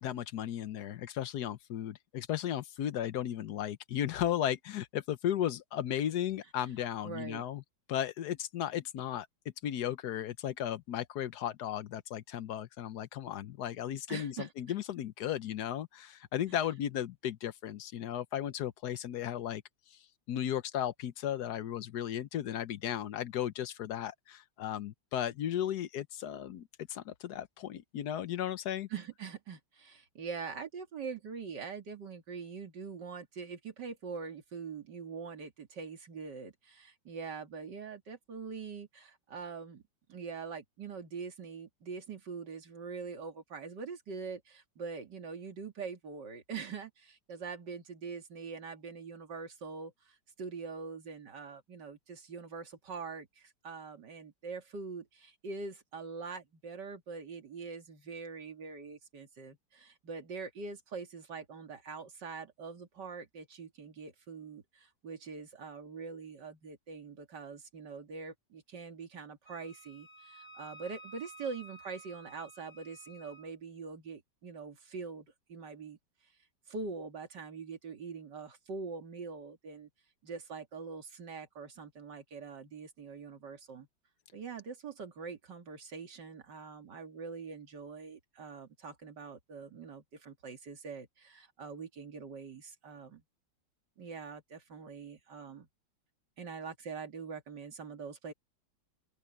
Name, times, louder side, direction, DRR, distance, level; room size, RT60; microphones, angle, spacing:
voice 1, 0.0-7.6 7.9-9.3 9.6-19.6 20.3-28.9, left 11 dB, 65° left, 1.3 m, -35 dB
voice 2, 7.0-7.4 14.1-14.5 16.5-16.6 28.9-39.8 40.1-76.0 76.7-79.9 80.2-83.9 84.3-93.2 94.0-95.7 96.4-98.3, right 5 dB, 65° right, 2.9 m, -43 dB
Wind instrument woodwind instrument, 69.4-73.5, right 2 dB, 30° left, 3.2 m, -53 dB
open air
omnidirectional pair, 2.0 m